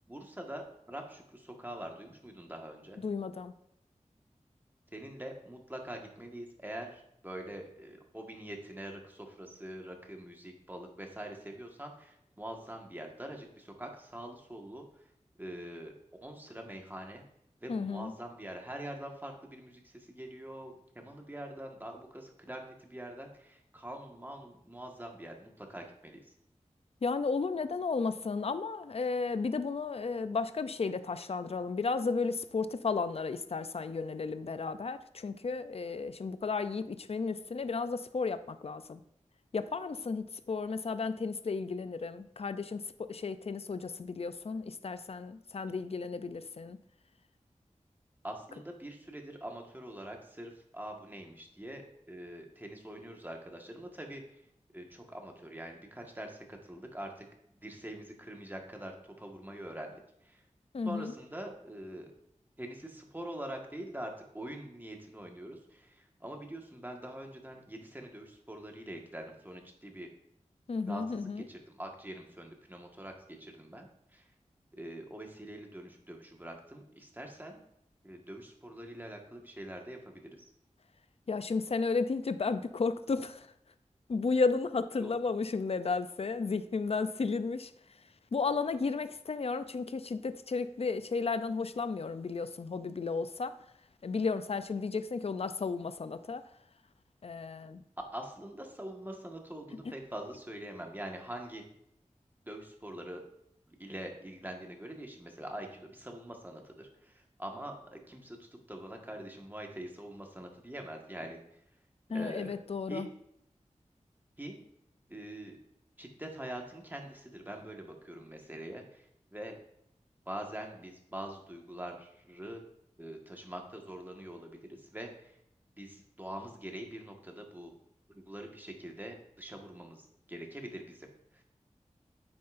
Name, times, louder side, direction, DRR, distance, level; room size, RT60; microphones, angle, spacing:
voice 1, 0.1-3.0 4.9-14.8 15.4-15.9 16.2-17.2 17.6-26.2 48.2-54.4 54.7-57.3 57.6-60.4 60.8-62.1 62.6-70.1 70.9-73.1 73.4-74.2 74.7-77.6 78.0-80.4 85.0-85.2 98.1-101.6 102.4-103.2 103.7-111.4 112.1-112.5 112.9-113.0 114.4-114.6 115.1-115.6 116.0-119.6 120.3-122.6 123.0-125.4 125.8-127.7 128.1-131.1 131.3-131.4, right 1 dB, 15° right, 2 dB, 1.6 m, -44 dB
voice 2, 3.0-3.5 17.7-18.1 27.0-39.0 39.5-46.8 60.7-61.1 70.7-71.4 81.3-83.5 84.1-87.7 88.3-93.6 94.0-96.4 97.2-97.8 99.8-99.9 112.1-113.1, left 4 dB, 55° left, 12 dB, 0.5 m, -33 dB
9.6 x 7.7 x 2.6 m, 0.76 s
wide cardioid pair, 60°, 13 cm